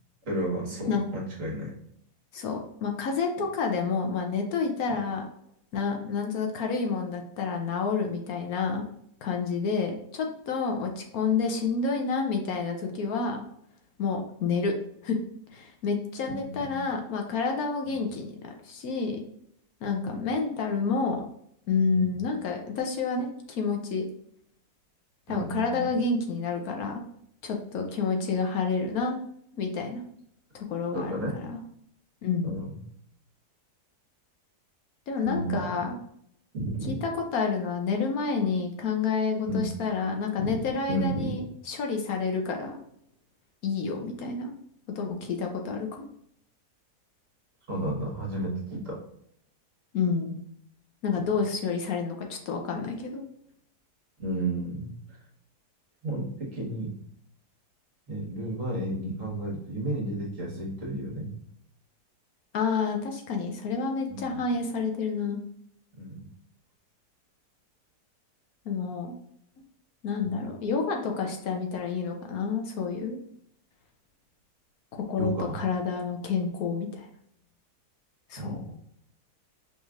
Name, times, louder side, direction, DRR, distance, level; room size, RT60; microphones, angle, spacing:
voice 1, 0.2-1.7 4.9-5.0 16.4-16.9 17.9-18.0 20.1-20.2 21.9-22.1 25.3-25.9 30.9-31.3 32.4-32.8 35.2-35.8 36.5-37.0 39.5-39.7 40.4-40.6 40.9-41.4 47.7-49.0 51.2-51.3 54.2-55.2 56.0-56.9 58.1-61.3 64.1-64.5 65.9-66.3 70.2-70.4 75.2-75.6 78.4-78.6, right 1 dB, 55° right, -3 dB, 1.7 m, -32 dB
voice 2, 2.3-5.2 5.7-8.8 9.2-13.4 14.0-14.7 15.0-15.2 15.5-19.2 19.8-21.2 21.7-24.0 25.3-27.0 27.4-29.2 29.5-30.0 30.5-31.6 32.2-32.5 35.1-36.0 36.8-41.4 41.7-42.8 43.6-44.5 45.0-46.1 49.9-50.4 51.0-53.2 62.5-65.4 68.7-69.1 70.0-73.2 74.9-77.1 78.3-78.6, left 5 dB, 70° left, 3 dB, 1.1 m, -29 dB
5.2 x 3.1 x 2.4 m, 0.72 s
omnidirectional pair, 1.7 m